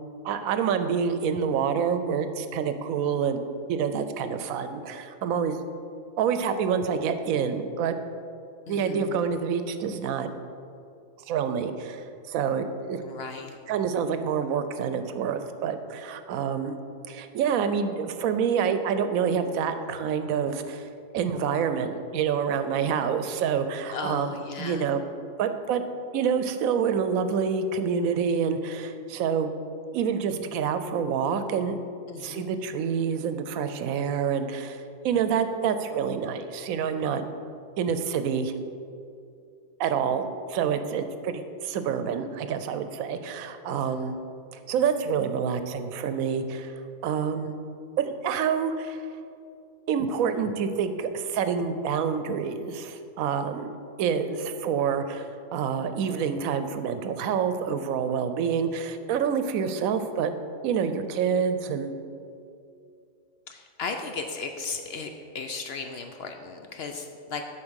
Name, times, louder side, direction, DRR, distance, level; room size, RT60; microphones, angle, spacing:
voice 1, 0.2-3.4 3.7-5.6 6.2-8.0 8.7-10.3 11.3-13.0 13.7-16.8 17.1-24.3 24.6-25.0 25.4-25.8 26.1-29.5 29.9-31.8 32.2-37.2 37.8-38.5 39.8-44.2 44.7-46.8 47.0-47.5 48.0-49.0 49.9-60.3 60.6-61.9, right 7 dB, 85° right, 9 dB, 1.0 m, -27 dB
voice 2, 8.7-9.2 13.0-13.6 23.9-24.9 32.1-32.5 40.9-41.0 43.7-44.1 63.5-65.1 65.3-67.4, left 4 dB, 60° left, 5 dB, 0.7 m, -36 dB
8.6 x 4.7 x 6.3 m, 2.5 s
omnidirectional pair, 1.4 m